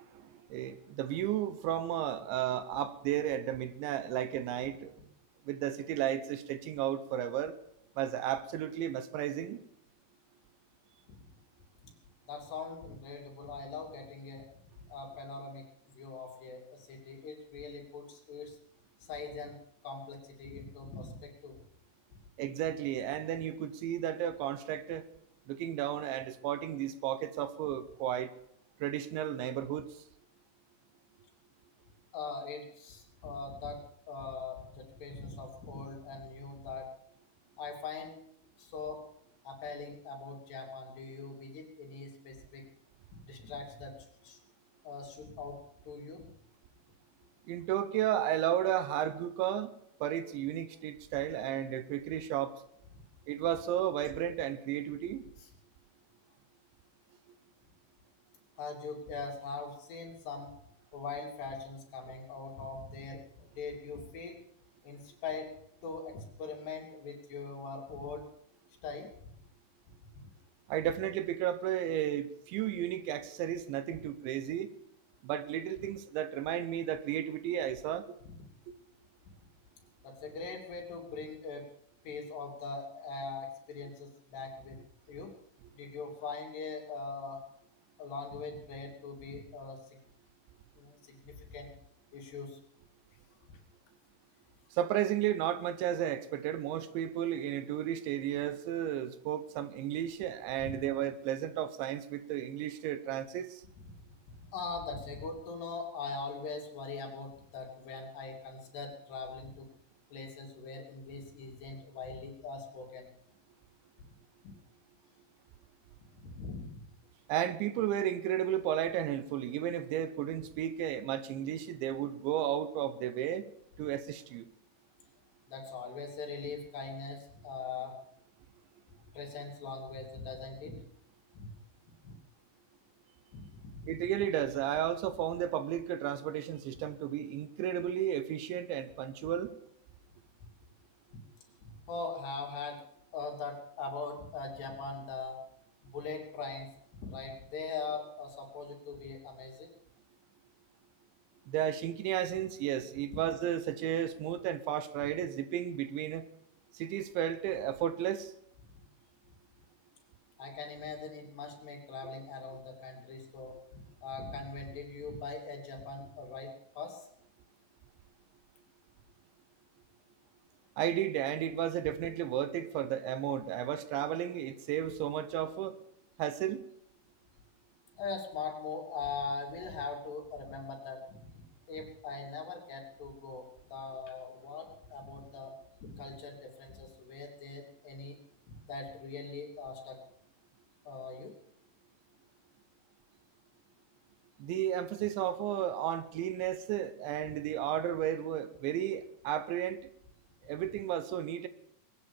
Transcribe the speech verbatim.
Eh, the view from uh, uh, up there at the midnight, like a night, with the city lights stretching out forever, was absolutely mesmerizing. That sounds incredible. I love getting a, a panoramic view of a, a city. It really puts its size and complexity into perspective. Exactly, and then you could see that uh, construct uh, looking down and spotting these pockets of uh, quite traditional neighborhoods. Uh, it's uh, that uh, justifications of old and new that I find so appealing about Japan. Do you visit any specific districts that uh, stood out to you? In Tokyo, I loved uh, Harajuku for its unique street style and uh, quickery shops. It was so vibrant and creativity. Hajuk, yes, have seen some wild fashions coming out of there. Did you feel inspired to experiment with your own style? I definitely picked up a few unique accessories, nothing too crazy, but little things that remind me the creativity I saw. That's a great way to bring a piece of the uh, experiences back with you. Did you find a, uh, a language barrier to be uh, sig- significant issues? Surprisingly, not much as I expected. Most people in tourist areas uh, spoke some English and they were pleasant of signs with the English uh, transits. Ah, that's a good to know. I always worry about that when I consider traveling to places where English isn't widely uh, spoken. And people were incredibly polite and helpful. Even if they couldn't speak uh, much English, they would go out of their way to assist you. That's always a relief, kindness, uh, presence language, doesn't it? It really does. I also found the public transportation system to be incredibly efficient and punctual. Oh, have had uh, that about uh, Japan, the bullet trains, right? They are uh, supposed to be amazing. The Shinkansen, yes, it was uh, such a smooth and fast ride. Zipping between cities felt effortless. I can imagine it must make traveling around the country so uh, convenient. Did you buy a Japan right pass? I did, and it was uh, definitely worth it for the amount. I was traveling, it saved so much of uh, hassle. A smart move. I will have to remember that. If I never get to go, the what about the culture differences? Were there any that really uh, stuck uh, you? The emphasis of uh, on cleanness and the order were, were very apparent. Everything was so neat.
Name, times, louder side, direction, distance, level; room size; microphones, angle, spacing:
voice 1, 0.0-5.0 5.5-7.6 8.0-9.6 22.4-25.1 25.5-28.3 28.8-29.9 47.5-49.7 50.0-52.6 53.3-55.2 70.7-74.7 75.2-78.1 78.7-78.8 94.7-103.6 117.3-123.5 123.8-124.5 133.9-139.5 151.5-156.3 156.7-158.3 170.8-175.8 176.2-176.6 194.4-199.9 200.4-201.5, right 11 dB, 80° right, 3.1 m, -33 dB
voice 2, 12.2-14.4 14.9-15.6 15.9-18.6 19.0-19.6 19.8-21.6 32.1-36.9 37.6-38.2 38.6-39.0 39.4-42.6 43.1-43.9 44.2-44.4 44.8-46.3 55.4-55.5 58.6-60.5 60.9-64.4 64.8-65.5 65.8-68.3 68.8-69.1 70.1-70.3 80.0-81.7 82.0-84.8 85.1-85.3 85.7-87.4 88.0-90.0 90.8-91.7 92.1-92.6 93.5-93.6 100.6-100.7 104.5-109.7 110.1-113.1 116.2-116.8 125.5-127.9 129.1-130.8 131.3-131.5 132.0-132.2 133.3-133.9 141.1-141.2 141.6-142.8 143.1-145.4 145.8-149.7 160.4-167.1 178.0-185.5 185.8-188.2 188.5-190.0 190.9-191.3, left 4 dB, 65° left, 4.6 m, -41 dB
21.0 x 9.6 x 7.1 m
omnidirectional pair, 5.4 m